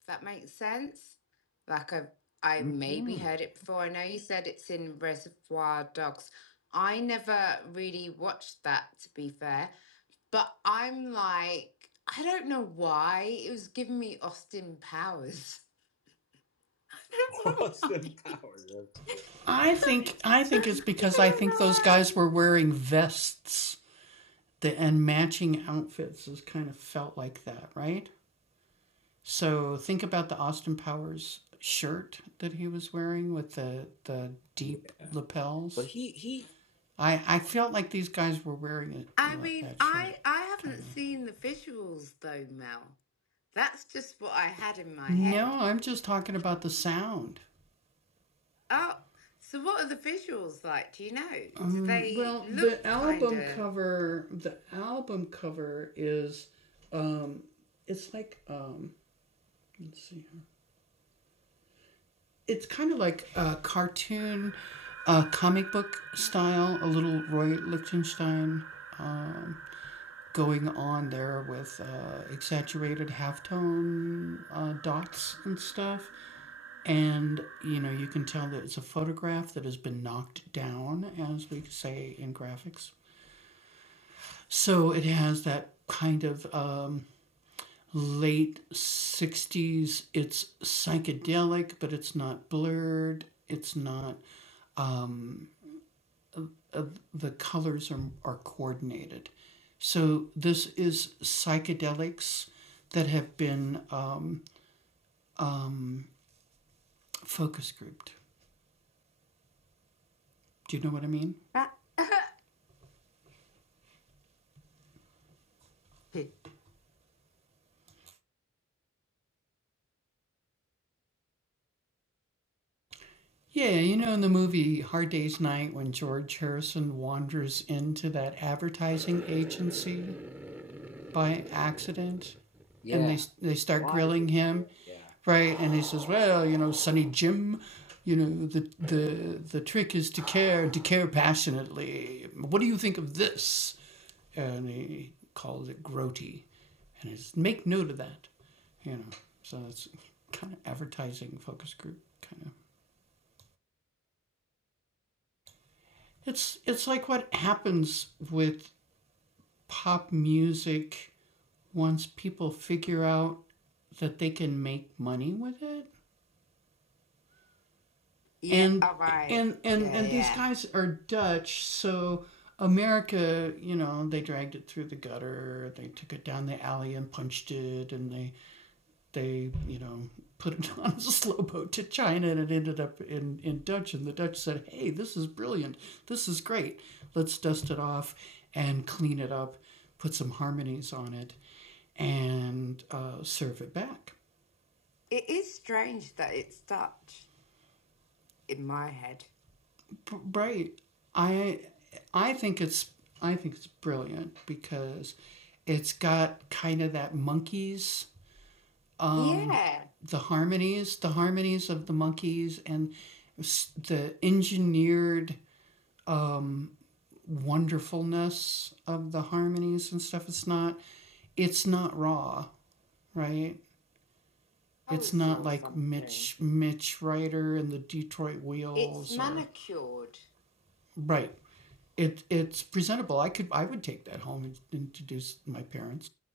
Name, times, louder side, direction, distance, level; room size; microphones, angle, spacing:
voice 1, 0.1-1.0 1.7-2.1 2.4-8.8 9.2-9.7 10.3-11.7 12.1-15.6 16.9-17.5 19.1-19.2 19.8-19.9 20.5-20.8 21.1-22.0 39.2-42.9 43.6-45.5 48.7-49.0 49.5-51.5 51.9-52.7 53.0-53.6 111.5-111.7 112.0-112.3 116.1-116.3 168.4-169.4 169.8-170.4 195.1-197.2 198.5-199.2 209.1-209.9 224.9-226.3 228.7-230.2, left 5 dB, 60° left, 1.0 m, -32 dB
voice 2, 2.6-3.4 17.3-19.2 34.6-35.2 35.8-36.5 46.3-46.4 132.8-133.2 133.8-135.1, left 3 dB, 30° left, 0.8 m, -38 dB
voice 3, 19.3-23.8 24.1-24.2 24.6-28.1 29.3-34.8 35.1-35.8 37.0-39.4 39.9-40.0 40.8-40.9 45.1-47.3 51.6-56.4 56.9-57.4 57.9-58.9 59.8-60.4 62.5-68.7 68.9-70.0 70.3-76.3 76.8-80.3 80.5-82.9 83.7-87.1 87.6-95.8 96.3-99.2 99.8-104.4 105.4-106.1 107.3-108.1 110.7-111.4 123.0-123.1 123.5-130.2 131.1-132.3 132.9-144.1 144.3-145.1 145.4-146.4 147.0-148.2 148.8-149.2 149.4-149.9 150.3-152.0 152.2-152.5 156.3-158.6 159.7-161.1 161.7-163.4 164.0-165.8 168.5-168.8 169.3-178.6 179.1-180.1 180.4-189.5 190.0-194.0 200.1-200.7 201.1-202.9 203.2-208.1 209.0-209.6 210.1-215.4 216.1-216.7 217.3-221.1 221.4-222.5 223.1-223.6 224.9-229.4 231.0-231.3 232.0-236.1, right 2 dB, 30° right, 1.0 m, -31 dB
sound 1, 64.2-78.6, right 7 dB, 70° right, 0.9 m, -46 dB
sound 2, 128.8-133.0 133.2-133.3 135.4-137.4 138.8-139.5 140.2-141.0, right 1 dB, 10° right, 0.7 m, -45 dB
12.0 x 9.1 x 4.0 m
head